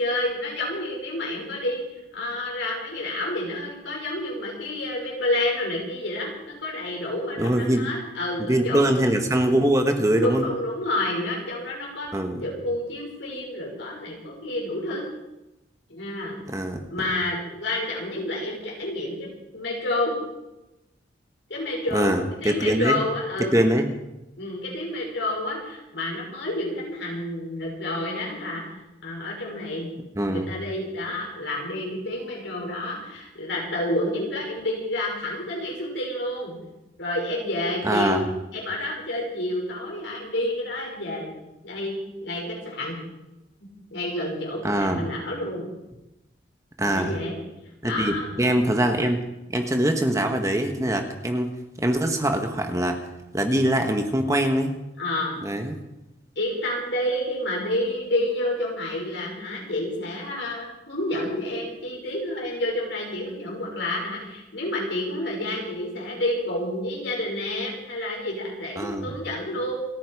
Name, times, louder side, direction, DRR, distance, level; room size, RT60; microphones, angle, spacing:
voice 1, 0.0-8.8 10.2-12.1 12.4-15.1 15.9-16.4 16.9-20.2 21.5-22.1 22.4-23.7 24.4-28.7 29.0-29.9 30.3-36.6 37.0-38.3 38.5-41.3 41.6-43.0 43.9-45.7 46.8-47.4 47.8-48.4 55.0-55.4 56.4-69.7, left 1 dB, 75° left, -2 dB, 6.0 m, -29 dB
voice 2, 7.4-7.8 8.4-10.4 12.1-12.4 16.5-16.8 21.9-23.0 23.4-23.8 30.2-30.5 37.8-38.2 44.6-45.1 46.8-47.2 47.8-49.2 49.5-51.5 51.8-53.0 53.3-54.7 55.4-55.8 68.8-69.1, right 1 dB, 15° right, 5 dB, 1.4 m, -23 dB
29.0 x 9.9 x 4.9 m, 0.96 s
head